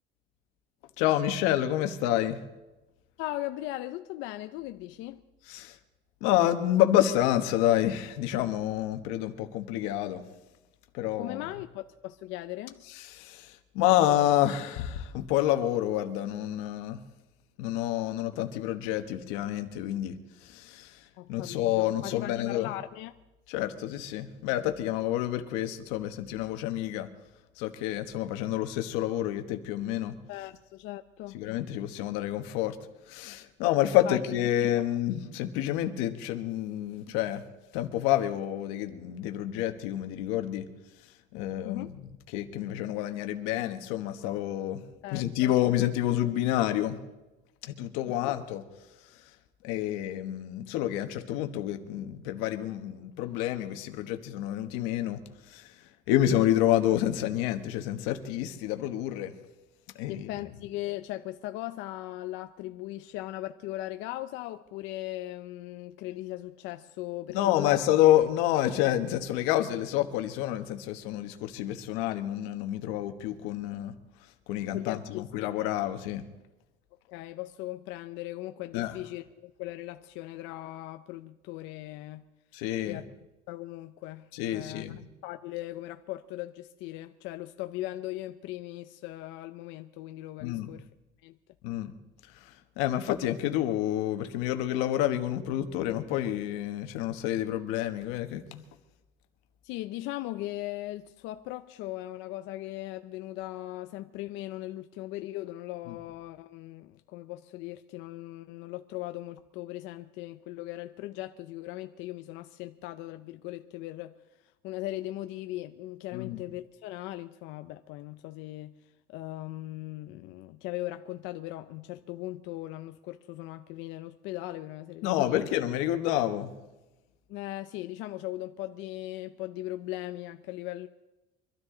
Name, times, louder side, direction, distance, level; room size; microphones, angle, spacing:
voice 1, 1.0-2.4 5.5-5.8 6.2-10.2 10.9-11.4 13.0-17.0 17.6-20.1 20.4-21.0 21.3-22.7 23.5-27.1 27.6-30.2 31.3-32.8 33.1-37.4 37.7-40.7 41.3-41.9 42.3-44.8 45.1-47.0 47.6-48.6 49.6-55.2 55.5-55.7 56.1-59.3 60.0-60.3 67.3-73.9 74.5-76.2 78.7-79.0 82.5-83.0 84.3-85.0 90.4-90.7 91.6-91.9 92.4-98.6 105.9-106.0 116.1-116.4 125.0-126.5, left 13 dB, 85° left, 1.4 m, -28 dB
voice 2, 3.2-5.2 11.2-12.8 21.2-23.2 30.3-31.4 34.0-34.2 41.6-41.9 45.0-45.5 48.1-48.3 60.1-67.8 74.7-75.5 77.1-82.2 82.8-83.1 83.5-90.9 91.2-91.4 99.6-114.1 114.6-118.7 119.1-125.5 127.3-130.9, left 16 dB, 65° left, 0.6 m, -38 dB
24.0 x 13.0 x 3.9 m
cardioid pair, 160°, 21 cm